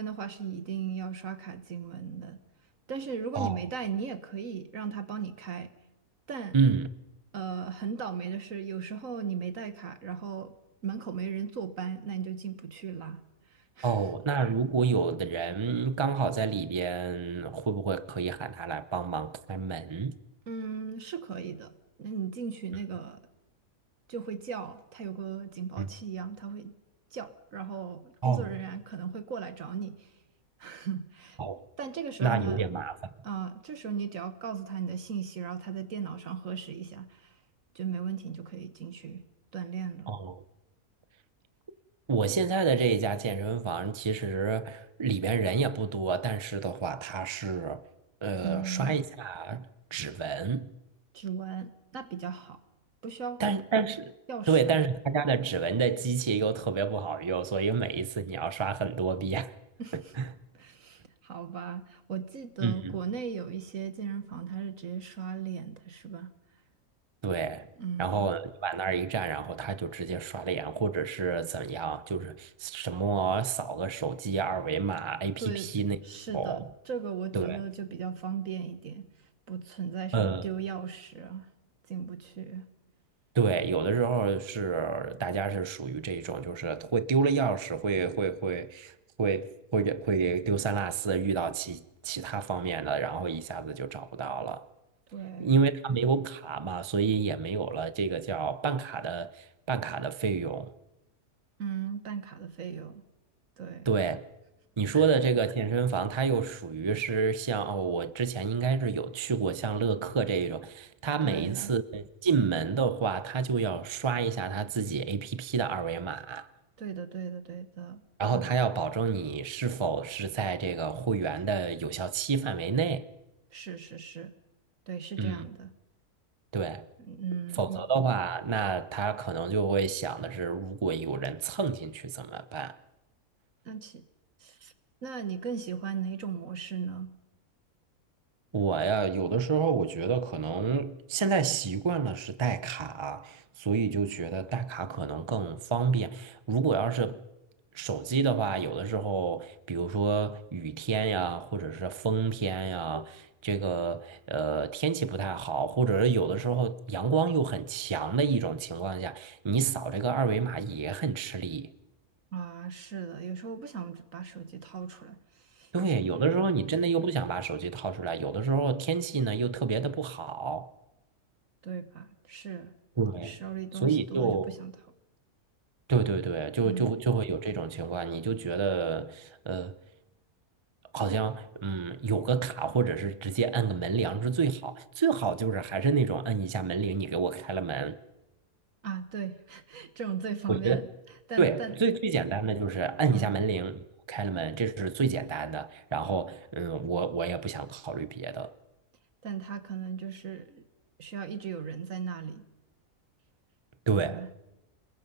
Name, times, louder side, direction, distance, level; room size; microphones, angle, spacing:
voice 1, 0.0-2.4 2.9-5.7 6.3-6.6 7.3-10.5 10.8-13.2 13.8-14.0 20.5-21.7 22.0-23.2 24.1-26.7 27.1-30.1 30.6-31.4 31.8-32.7 33.2-37.3 37.8-39.2 39.5-40.2 48.4-49.0 51.1-52.6 53.0-53.4 54.3-54.8 59.8-60.1 60.5-66.3 67.8-68.3 75.4-75.7 76.0-79.1 79.5-81.5 81.9-82.6 95.1-95.6 101.6-103.0 103.6-103.9 104.9-105.0 111.2-111.7 116.8-118.0 123.5-124.3 124.9-125.7 127.1-127.8 133.7-134.0 134.4-134.7 135.0-137.1 162.3-165.2 165.5-165.7 166.0-166.2 171.6-172.7 173.2-174.7 176.6-176.9 188.8-190.8 191.3-191.8 193.1-193.3 199.2-200.6 201.0-202.4 204.0-204.3, right 7 dB, 65° right, 1.6 m, -37 dB
voice 2, 6.5-6.9 13.8-20.2 25.8-25.9 28.2-28.5 31.4-31.6 32.2-33.1 40.1-40.3 42.1-47.8 48.2-50.7 53.4-54.1 54.5-59.5 59.9-60.3 62.6-63.0 67.2-67.7 68.0-76.0 76.3-76.6 77.3-77.6 80.1-80.5 83.3-94.7 95.4-100.7 103.9-104.2 104.8-116.5 118.2-123.1 125.2-125.5 126.5-126.8 127.6-132.8 138.5-147.2 147.7-161.7 165.7-170.7 173.0-173.4 173.7-174.5 175.9-179.7 180.9-188.0 190.5-190.8 191.4-193.8 194.1-198.5 203.9-204.3, right 5 dB, 30° right, 0.5 m, -29 dB
27.5 x 20.5 x 5.4 m
omnidirectional pair, 1.5 m